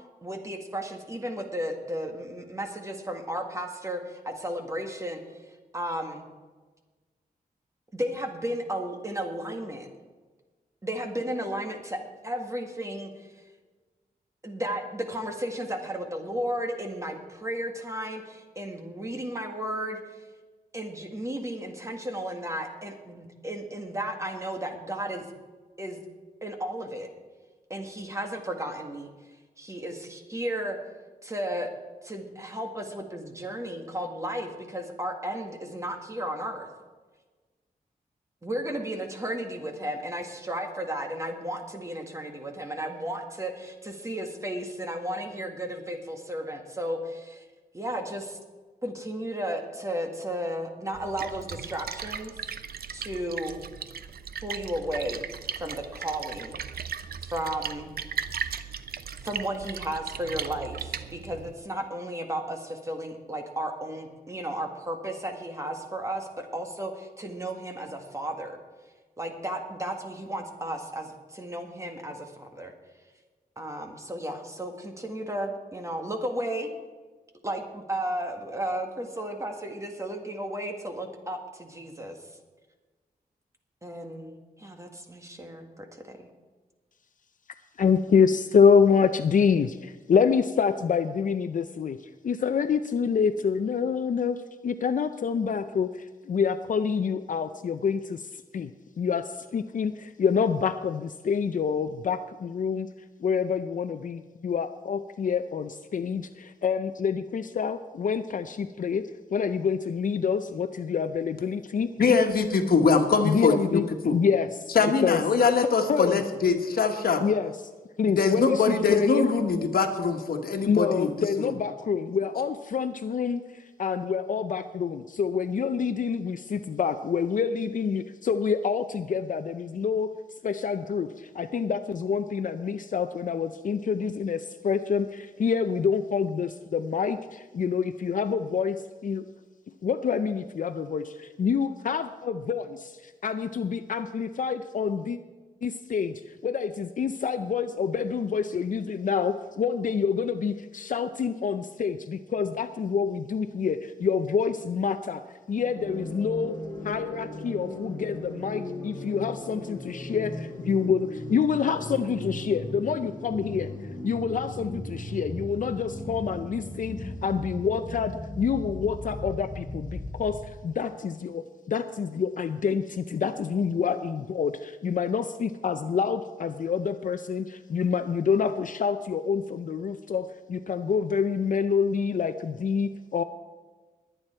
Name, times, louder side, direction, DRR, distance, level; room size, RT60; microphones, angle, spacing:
voice 1, 0.2-5.2 5.7-6.3 7.9-9.9 10.8-13.3 14.4-20.2 20.7-25.3 25.8-26.0 26.4-27.1 27.7-29.1 29.6-30.8 31.2-31.7 32.0-36.7 38.4-47.4 47.7-48.4 48.8-52.3 52.9-53.6 54.4-55.2 55.6-56.5 57.2-57.9 59.2-68.6 69.2-72.7 73.6-76.7 77.4-82.2 83.8-86.3, right 1 dB, 20° right, 4 dB, 1.8 m, -34 dB
Splash splatter, 50.9-61.5, right 7 dB, 80° right, 0.7 m, -37 dB
voice 2, 87.8-92.0 92.2-98.7 99.0-102.9 103.2-111.9 113.2-114.5 115.0-115.2 115.9-116.2 117.2-117.5 118.0-119.3 120.6-130.1 130.4-139.3 139.8-145.2 145.6-155.2 155.5-156.6 156.8-163.7 164.0-183.2, left 6 dB, 60° left, 10 dB, 0.5 m, -27 dB
voice 3, 112.0-114.2 114.7-117.2 118.0-121.1 121.4-121.5, left 5 dB, 75° left, 5 dB, 1.4 m, -23 dB
sound 1, 155.6-170.5, left 1 dB, 20° left, 3.4 m, -38 dB
21.0 x 9.1 x 4.4 m, 1.3 s
wide cardioid pair, 120°, 15 cm